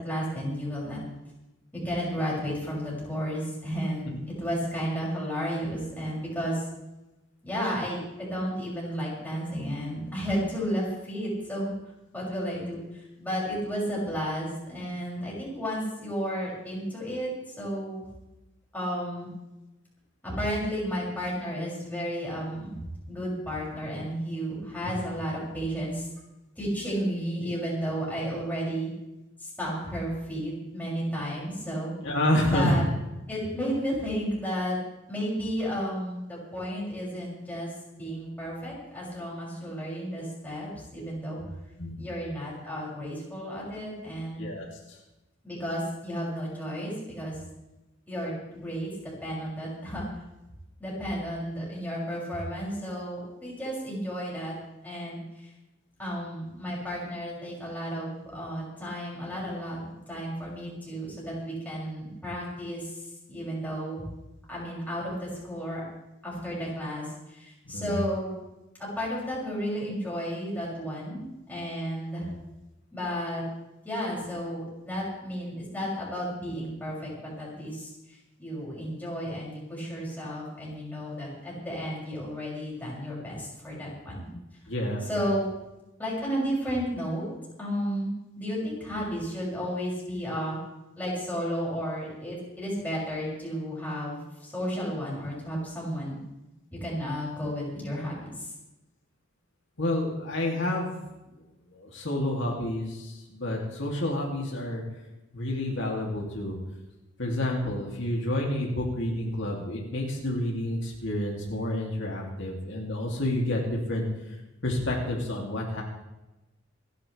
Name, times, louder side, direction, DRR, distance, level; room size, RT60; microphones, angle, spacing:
voice 1, 0.0-1.0 1.8-4.1 4.4-6.6 7.4-11.7 12.1-12.8 13.2-18.0 18.7-19.3 20.2-22.8 23.1-26.0 26.6-28.9 29.4-31.9 32.5-32.8 33.3-34.8 35.1-41.4 42.0-44.5 45.4-47.4 48.1-48.9 49.2-50.1 50.8-54.5 54.8-55.2 56.0-62.9 63.3-64.0 64.5-65.8 66.2-68.3 68.8-72.3 72.9-73.4 73.8-77.9 78.4-84.3 85.0-85.5 86.0-87.3 87.6-88.1 88.4-90.6 91.0-96.2 96.8-98.2, equal, 10° left, -6 dB, 7.0 m, -32 dB
voice 2, 32.0-32.8 41.8-42.0 44.4-45.0 67.7-68.0 72.2-72.3 84.7-85.1 99.8-100.9 101.7-104.8 105.3-106.6 107.2-114.0 114.6-115.8, left 1 dB, 65° left, -2 dB, 2.9 m, -29 dB
28.0 x 11.5 x 3.5 m, 0.99 s
head